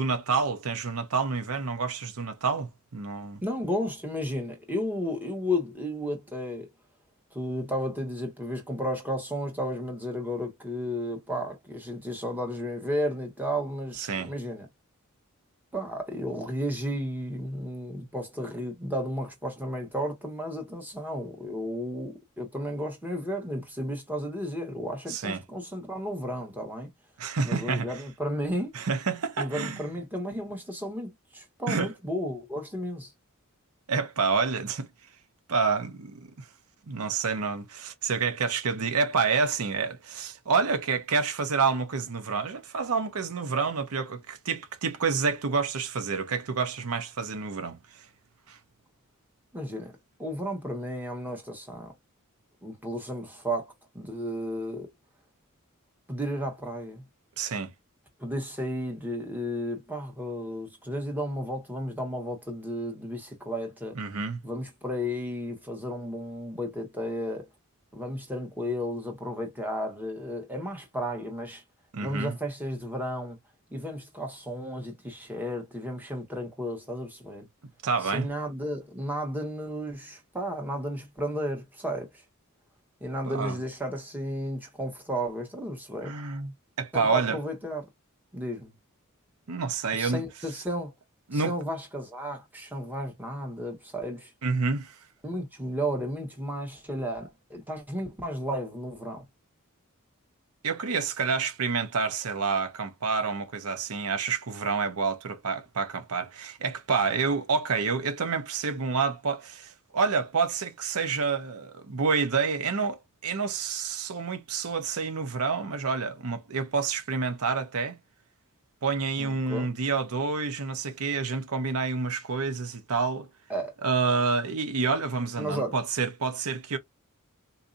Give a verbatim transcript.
Do Natal? Tens o Natal no inverno? Não gostas do Natal? Não. Não gosto, imagina. Eu, eu, eu até. Tu estava até a dizer para vez comprar os calções, estavas-me a dizer agora que, pá, que a gente tinha saudades do inverno e tal, mas Sim. imagina. Pá, eu reagi, hum, posso ter ri- dado uma resposta meio torta, mas atenção, eu, eu também gosto do inverno e percebi isso que estás a dizer. Eu acho é que tens de Sim. concentrar no verão, está bem? Mas o inverno para mim, o inverno para mim também é uma estação muito, pá, muito boa, gosto imenso. Epá, olha, pá, não sei, não sei o que é que queres que eu diga. Epá, é assim, é, olha, que, queres fazer alguma coisa no verão? A gente faz alguma coisa no verão, na pior, co- que tipo, que tipo de coisas é que tu gostas de fazer? O que é que tu gostas mais de fazer no verão? Imagina, o verão para mim é a melhor estação, pelo simples facto de poder ir à praia, Sim, poder sair, eh, pá, eh, se quiseres ir dar uma volta, vamos dar uma volta de, de bicicleta, uhum, vamos por aí fazer um, um B T T, vamos tranquilos, aproveitar. eh, É mais praia, mas vamos a uhum, festas de verão e vamos de calções e t-shirt e vamos sempre tranquilos, estás a perceber? tá Sem bem. nada, nada nos, pá, nada nos prender, percebes? E nada nos Ah, deixar assim desconfortáveis, estás a perceber? Epá, Sempre para olha, aproveitar, diz-me. não sei, eu. Sem, sem, sem Não, levar casacos, sem levar nada, percebes? uhum. É muito melhor, é muito mais, se calhar, estás muito mais leve no verão. Eu queria se calhar experimentar, sei lá, acampar ou uma coisa assim. Achas que o verão é boa altura para para acampar? É que pá, eu, ok, eu, eu também percebo um lado. po- Olha, pode ser que seja boa ideia. Eu não, eu não sou muito pessoa de sair no verão, mas olha, uma- eu posso experimentar até. Põe aí um Ok. dia ou dois, não sei o quê, a gente combina aí umas coisas e tal. É, Ah, e, e olha, vamos mas andando. olha, Pode ser, pode ser que eu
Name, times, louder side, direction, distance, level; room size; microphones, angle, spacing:
voice 1, 0.0-3.4 14.0-14.3 25.1-25.4 27.2-28.0 28.7-29.8 31.7-31.9 33.9-34.9 35.5-36.3 36.9-47.8 48.5-48.6 57.4-57.7 63.9-64.4 71.9-72.4 77.8-78.3 83.3-83.6 86.0-86.5 86.8-87.4 89.5-90.2 91.3-91.6 94.4-95.0 100.6-118.0 118.8-123.3 123.8-126.8, right 5 dB, 80° right, 0.8 m, -28 dB
voice 2, 3.4-6.7 7.3-14.7 15.7-26.9 27.4-28.8 29.4-33.1 49.5-49.9 50.2-51.9 52.6-54.9 56.1-57.0 58.2-64.0 64.4-67.4 67.9-71.6 72.0-73.4 73.7-77.5 78.0-82.1 83.0-86.1 86.9-87.8 88.3-88.7 89.9-90.9 91.3-94.3 95.2-99.2 119.2-119.7 123.5-123.7 125.4-125.8, equal, 10° right, 1.1 m, -33 dB
4.0 x 2.6 x 2.5 m
head